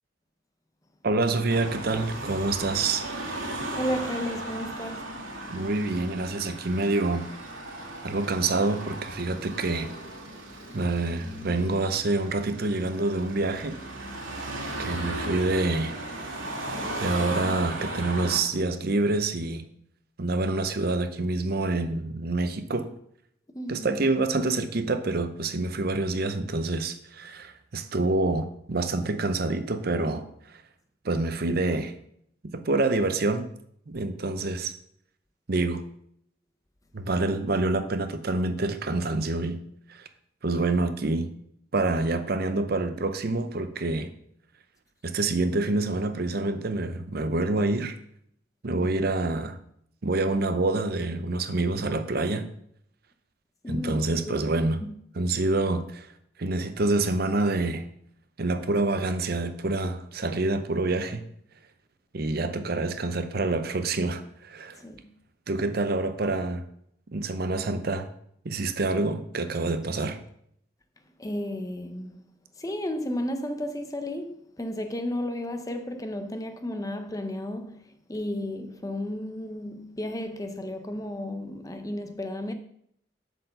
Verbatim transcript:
Hola Sofía, ¿qué tal? ¿Cómo estás? Hola Carlos, ¿cómo estás? Muy bien, gracias. Aquí medio algo cansado porque fíjate que me vengo hace un ratito llegando de un viaje que me fui de, de ahora que tenía unos días libres y andaba en una ciudad aquí mismo en México, que está aquí bastante cerquita, pero pues sí me fui varios días, entonces estuvo bastante cansadito, pero pues me fui de, de pura diversión. Entonces, digo, vale, valió la pena totalmente el cansancio y pues bueno, aquí para ya planeando para el próximo, porque este siguiente fin de semana precisamente me, me vuelvo a ir. Me voy a ir a, voy a una boda de unos amigos a la playa. Entonces, pues bueno, han sido finecitos de semana de, en la pura vagancia, de pura salida, puro viaje. Y ya tocará descansar para la próxima. Sí. ¿Tú qué tal ahora para Semana Santa? ¿Hiciste algo que acaba de pasar? Eh, sí, en Semana Santa sí salí. Pensé que no lo iba a hacer porque no tenía como nada planeado y fue un viaje que salió como ah, inesperadamente.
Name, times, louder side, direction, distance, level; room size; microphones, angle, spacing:
voice 1, 1.0-3.0 5.5-7.3 8.0-9.9 10.7-13.8 14.8-16.0 17.0-19.7 20.2-22.9 23.7-30.6 31.0-31.9 32.4-33.5 33.9-34.7 35.5-35.8 36.9-39.6 39.9-40.1 40.4-41.3 41.7-44.1 45.0-48.0 48.6-49.6 50.0-52.5 53.7-54.8 55.2-56.1 56.4-57.9 58.4-61.3 62.1-64.8 65.5-66.6 67.1-68.1 68.4-70.2, right 2 dB, 50° right, 0.6 m, -27 dB
Car passing by / Traffic noise roadway noise / Engine, 1.5-18.4, right 1 dB, 80° right, 2.1 m, -36 dB
voice 2, 3.7-5.1 16.7-16.9 23.5-24.0 48.8-49.0 53.6-54.4 54.8-54.9 64.8-65.1 71.2-72.2 72.6-82.5, left 1 dB, 15° left, 0.6 m, -33 dB
7.6 x 4.6 x 6.5 m
head